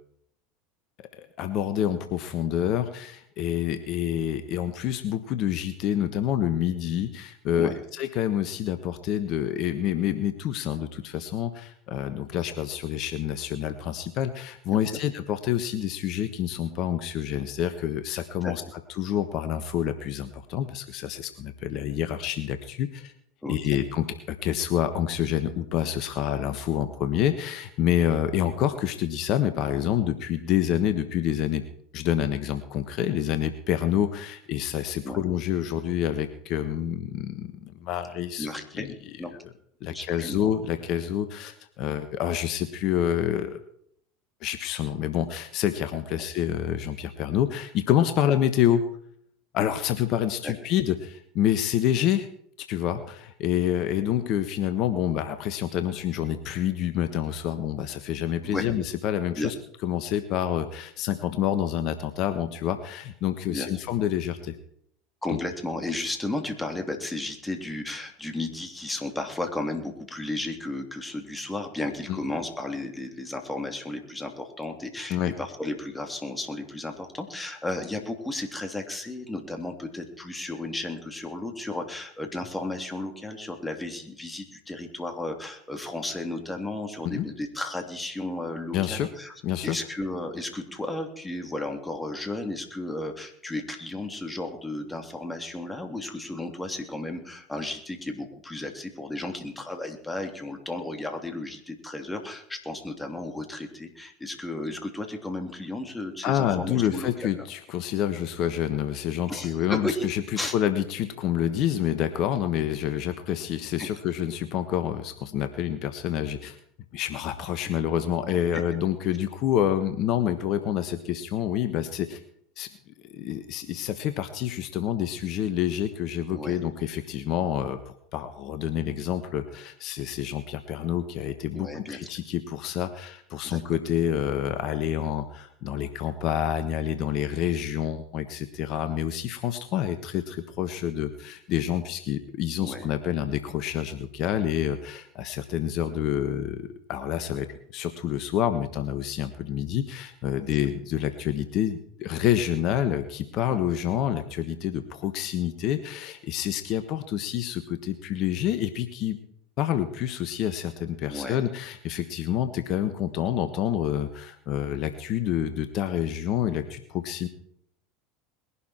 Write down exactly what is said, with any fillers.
Abordé en profondeur et et et en plus beaucoup de JT, notamment le midi, heu, Ouais. essayent quand même aussi d'apporter de et mais mais mais tous, hein, de toute façon, heu, donc là je parle sur les chaînes nationales principales, vont essayer Ouais. d'apporter aussi des sujets qui ne sont pas anxiogènes. C'est-à-dire que ça Tout à commencera fait. toujours par l'info la plus importante, parce que ça, c'est ce qu'on appelle la hiérarchie d'actu et OK. donc qu'elle soit anxiogène ou pas, ce sera l'info en premier. Mais, heu et encore que je te dis ça, mais par exemple depuis des années depuis des années je donne un exemple concret, les années Pernod et ça s'est Ouais. prolongé aujourd'hui avec, hem, Marie Marquais? Sophie, Non, heu, je sais plus, non. Lacazo Lacazo, heu, ah je sais plus, heu, j'ai plus son nom, mais bon, celle qui a remplacé, heu, Jean-Pierre Pernaut. Il commence par la météo. Alors ça peut paraître D'accord. stupide, mais c'est léger, tu vois? Et heu et donc heu, finalement, bon, bah, après si on t'annonce une journée de pluie du matin au soir, bon, bah, ça fait jamais Ouais, plaisir, mais c'est pas la même bien chose que de commencer par, heu, cinquante morts dans un attentat, bon, tu vois? Donc heu, Bien c'est une sûr. forme de légèreté. Complètement et justement tu parlais, bah, de ces JT du du midi qui sont parfois quand même beaucoup plus légers que que ceux du soir, bien qu'ils Mmh. commencent par les les les informations les plus importantes et et Ouais. parfois les plus graves sont sont les plus importantes. Heu, il y a beaucoup c'est très axé, notamment peut-être plus sur une chaîne que sur l'autre, sur, heu, de l'information locale, sur de la vési visite du territoire, heu heu, français notamment, sur Mmh des mh. des traditions, heu, Bien locales. sûr, bien sûr. Est-ce que, heu, est-ce que toi qui es, voilà, encore, heu, jeune, est-ce que, heu, tu es client de ce genre de d'informations-là? Ou est-ce que selon toi, c'est quand même un JT qui est beaucoup plus axé pour des gens qui ne travaillent pas et qui ont le temps de regarder le JT de treize heures? Je pense notamment aux retraités. Est-ce que est-ce que toi, tu es quand même client de ce de ces Ah, d'où le informations fait que locales-là? tu considères que je sois jeune, heu, c'est gentil. Oui, non, parce que Oui. j'ai plus trop l'habitude qu'on me le dise, mais d'accord, non, mais je j'apprécie. C'est sûr que je ne suis pas encore, heu, ce qu'on appelle une personne âgée, mais je m'en rapproche malheureusement et heu, donc heu, du coup, heu, non, mais pour répondre à cette question, oui, bah, c'est c'est et et ça fait partie justement des sujets légers que j'évoquais. Ouais. Donc effectivement, heu, pour pas redonner l'exemple, c'est c'est Jean-Pierre Pernaut qui a été Ouais, beaucoup bien sûr. critiqué pour ça, pour son D'accord. côté, heu, aller en dans les campagnes, aller dans les régions et cetera. Mais aussi France trois est très, très proche de des gens puisqu'ils ils ont ce Ouais. qu'on appelle un décrochage local et heu, à certaines heures de alors là, ça va être surtout le soir, mais tu en as aussi un peu le midi, heu, Bien sûr. des de l'actualité régionale qui parle aux gens, l'actualité de proximité et c'est ce qui apporte aussi ce côté plus léger et puis qui parle plus aussi à certaines Ouais. personnes. Effectivement, tu es quand même content d'entendre, heu heu, l'actu de de ta région et l'actu de proxi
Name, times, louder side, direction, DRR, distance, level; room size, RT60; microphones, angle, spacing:
voice 1, 1.1-18.6 18.9-23.1 23.5-31.6 31.9-38.5 38.7-38.9 39.8-43.6 44.4-48.8 49.5-52.3 52.6-59.5 59.8-64.6 65.3-65.4 72.1-72.2 75.1-75.3 87.0-87.3 88.7-89.1 89.4-89.8 106.2-110.2 110.5-116.6 116.9-122.2 122.6-122.7 123.1-147.5 147.7-159.2 159.6-167.3, left 10 dB, 55° left, 9 dB, 1.3 m, -28 dB
voice 2, 38.4-38.9 39.2-39.3 39.9-40.4 50.4-50.5 58.4-58.7 59.4-59.5 63.5-63.7 65.2-89.3 89.6-107.4 109.3-110.1 110.4-110.5 113.8-113.9 126.3-126.6 131.5-132.0 133.4-133.6 142.6-142.9 150.4-150.6 153.5-153.6 161.1-161.4, left 2 dB, 10° left, 4 dB, 3.2 m, -34 dB
21.0 x 11.5 x 4.4 m, 0.66 s
hypercardioid pair, 85°, 0 cm